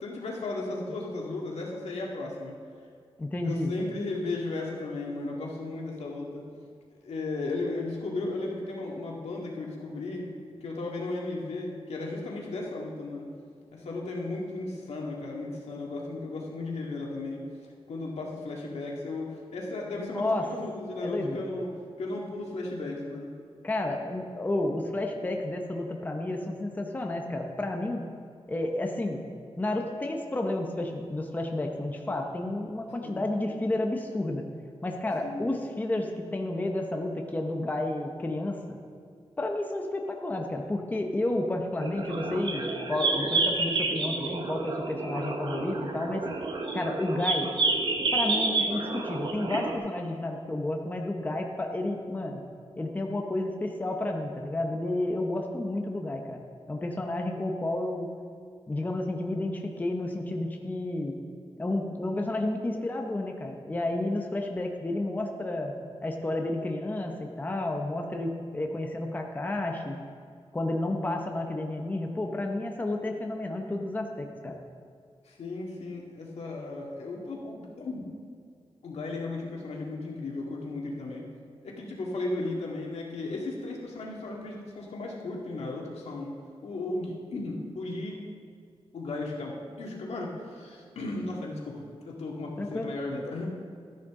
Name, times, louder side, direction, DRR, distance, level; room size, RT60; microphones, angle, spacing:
voice 1, 0.0-2.6 3.4-6.4 7.0-10.3 10.6-13.3 13.7-17.4 17.9-21.7 22.0-23.3 33.0-33.2 35.2-35.4 68.9-69.0 75.3-78.1 78.8-81.3 81.6-86.4 86.6-88.2 88.9-93.5, left 2 dB, 90° left, -2 dB, 2.0 m, -35 dB
voice 2, 3.2-3.7 20.1-20.5 21.0-21.4 23.6-28.0 28.5-29.2 29.6-34.4 34.8-38.8 39.4-46.2 46.7-47.5 48.1-52.4 52.8-56.4 56.7-58.1 58.7-61.1 61.6-65.7 66.0-70.0 70.5-74.6 92.6-92.9, left 2 dB, 15° left, 2 dB, 0.8 m, -31 dB
sound 1, 41.8-49.8, right 3 dB, 45° right, 1.0 m, -29 dB
13.0 x 10.5 x 3.7 m, 2.2 s
wide cardioid pair, 165°, 11 cm